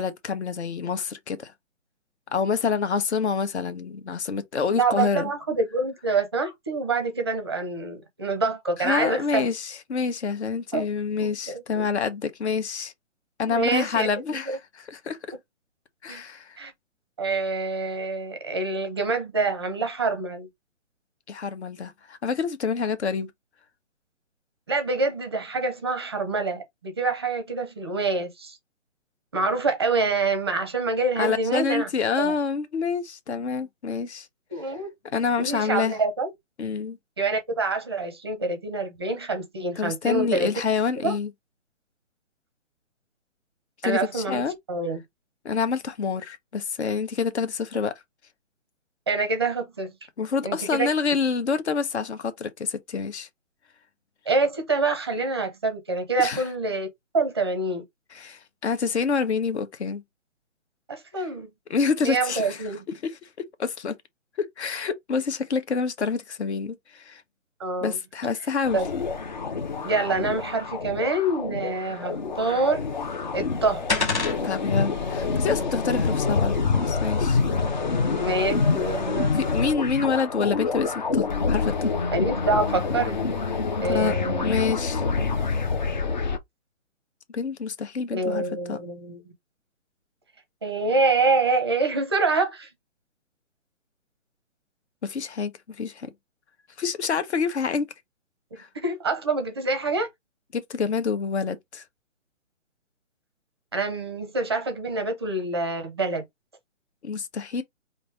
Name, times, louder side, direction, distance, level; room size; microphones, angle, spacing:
voice 1, 0.0-1.5 2.3-5.3 8.8-12.9 13.4-15.2 16.0-16.6 21.3-23.3 31.2-34.3 35.1-36.0 36.6-37.0 39.8-41.3 43.8-44.5 45.4-47.9 50.2-53.3 56.2-56.4 58.1-60.0 61.7-62.6 63.0-63.2 63.6-63.9 64.4-67.2 67.8-68.8 74.4-77.4 79.3-81.9 83.9-85.0 87.3-88.8 95.0-96.1 96.8-97.9 98.6-98.7 100.5-101.8 107.0-107.6, left 5 dB, 55° left, 1.1 m, -27 dB
voice 2, 4.8-9.5 10.7-10.9 11.2-11.8 13.5-14.1 14.5-14.6 16.1-16.2 16.6-16.7 17.2-20.5 24.7-28.6 29.3-31.9 32.2-32.3 34.5-34.9 35.4-36.3 37.2-40.5 41.0-41.2 43.8-44.4 44.7-45.0 49.1-49.9 50.4-50.9 54.3-56.9 57.1-57.8 60.9-61.5 62.0-62.8 67.6-68.0 68.7-68.9 69.8-72.8 73.3-73.8 78.2-79.6 82.1-83.2 83.8-84.8 88.1-89.3 90.6-92.7 98.5-100.1 103.7-106.2, right 3 dB, 20° right, 0.6 m, -26 dB
sound 1, 68.6-86.4, left 4 dB, 35° left, 0.5 m, -26 dB
sound 2, 72.7-78.2, left 3 dB, 10° left, 1.2 m, -34 dB
5.0 x 2.7 x 3.3 m
hypercardioid pair, 170°, 39 cm